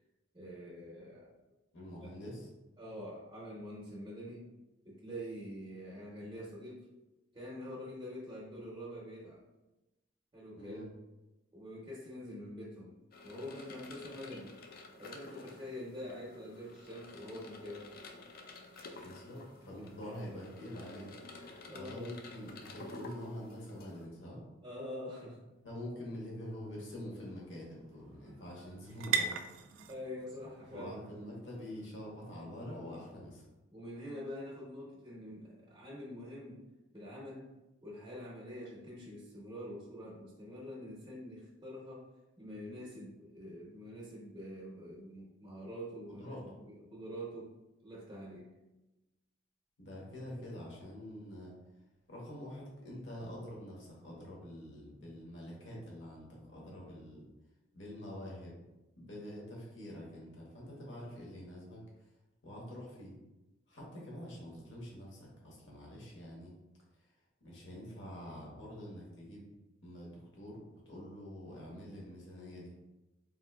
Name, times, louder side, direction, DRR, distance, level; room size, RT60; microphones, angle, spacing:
voice 1, 0.3-1.3 2.0-2.1 2.8-4.5 4.8-6.9 7.3-9.4 10.3-10.9 11.5-13.0 13.2-14.5 15.0-17.9 18.7-19.1 20.0-20.1 21.3-22.1 24.6-25.5 29.9-30.9 33.7-36.6 36.9-37.5 37.8-42.1 42.4-47.5 47.8-48.5 57.1-57.3, equal, 20° right, -7 dB, 0.6 m, -46 dB
voice 2, 1.7-2.5 10.5-10.9 19.0-21.5 21.7-24.4 25.6-29.4 30.7-33.5 46.1-46.6 49.8-51.6 52.1-57.2 57.7-58.6 59.0-62.1 62.4-63.1 63.7-66.6 67.0-67.1 67.4-69.5 69.8-72.7, equal, 65° left, -3 dB, 0.9 m, -46 dB
sound 1, 13.1-24.1, left 2 dB, 50° left, 0.3 m, -51 dB
sound 2, 25.5-33.4, right 6 dB, 85° right, 0.3 m, -42 dB
3.6 x 2.5 x 2.2 m, 1.0 s
head